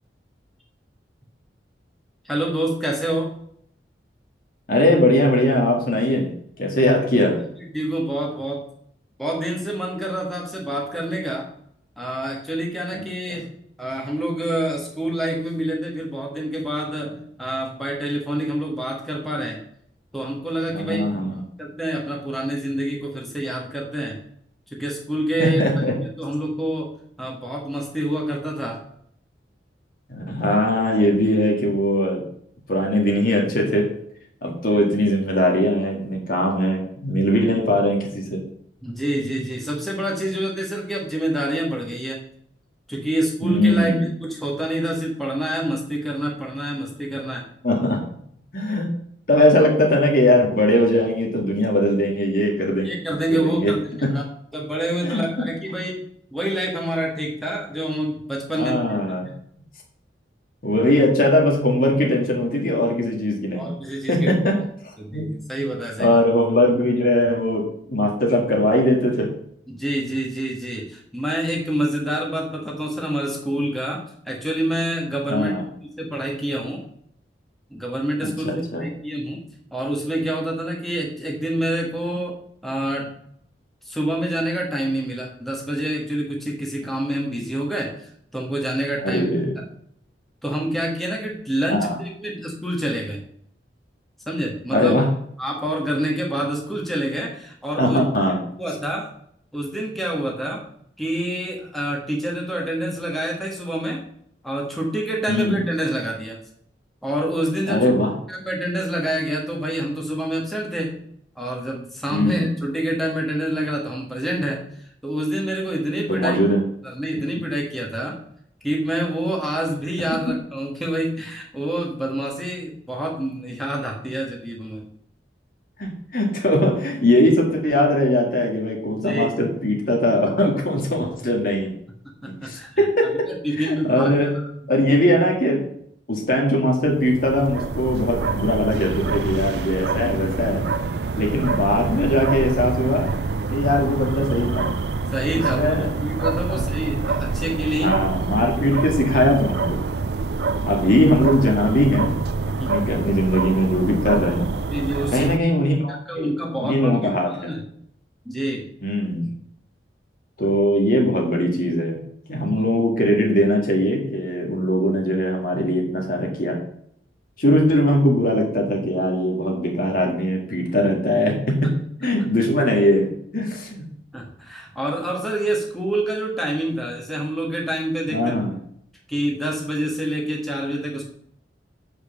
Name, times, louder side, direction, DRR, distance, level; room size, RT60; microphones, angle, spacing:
voice 1, 2.3-3.3 7.6-8.7 9.2-11.5 12.0-13.5 13.8-19.6 20.1-24.2 24.7-25.6 26.0-26.9 27.2-28.8 38.8-42.2 42.9-47.5 52.8-54.2 54.5-56.0 56.3-58.8 63.5-64.3 65.0-66.2 69.7-75.5 75.8-76.8 77.7-79.4 79.7-83.1 83.9-87.9 88.3-89.3 90.4-93.2 94.3-94.9 95.4-98.0 98.6-99.1 99.5-100.6 101.0-104.0 104.4-106.4 107.0-107.9 108.3-111.0 111.4-114.6 115.0-116.4 116.8-118.2 118.6-124.9 129.0-129.3 132.2-132.9 133.3-134.5 139.6-140.4 145.1-148.0 152.6-153.1 154.7-155.3 155.9-157.6 158.3-158.7 162.3-162.5 174.1-178.3 179.1-181.0, right 1 dB, ahead, -2 dB, 1.7 m, -27 dB
voice 2, 4.7-6.3 6.6-7.4 13.3-13.4 20.7-21.4 25.4-26.0 30.1-32.2 32.7-33.9 34.4-38.4 43.4-44.1 47.6-48.0 48.5-48.9 49.3-52.9 53.3-53.8 54.0-54.1 55.0-55.5 58.6-59.3 60.6-63.7 64.1-64.6 65.1-65.3 66.0-69.3 75.3-75.6 78.4-78.9 89.0-89.6 91.7-92.0 94.7-95.1 97.8-98.4 105.3-105.7 107.7-108.1 112.1-112.5 116.1-116.6 120.3-120.4 125.8-131.7 132.3-133.1 133.6-134.3 134.7-135.6 136.1-140.7 141.2-143.1 143.5-144.7 145.5-145.9 146.5-146.6 147.8-149.8 150.7-152.2 152.7-154.5 155.1-156.3 156.6-157.5 158.8-159.3 160.4-162.0 162.3-166.6 167.4-171.7 172.0-173.8 178.1-178.5, left 1 dB, 55° left, 1 dB, 2.1 m, -20 dB
sound 1, 136.9-155.4, right 4 dB, 65° right, 0.5 m, -26 dB
8.1 x 5.2 x 6.6 m, 0.66 s
head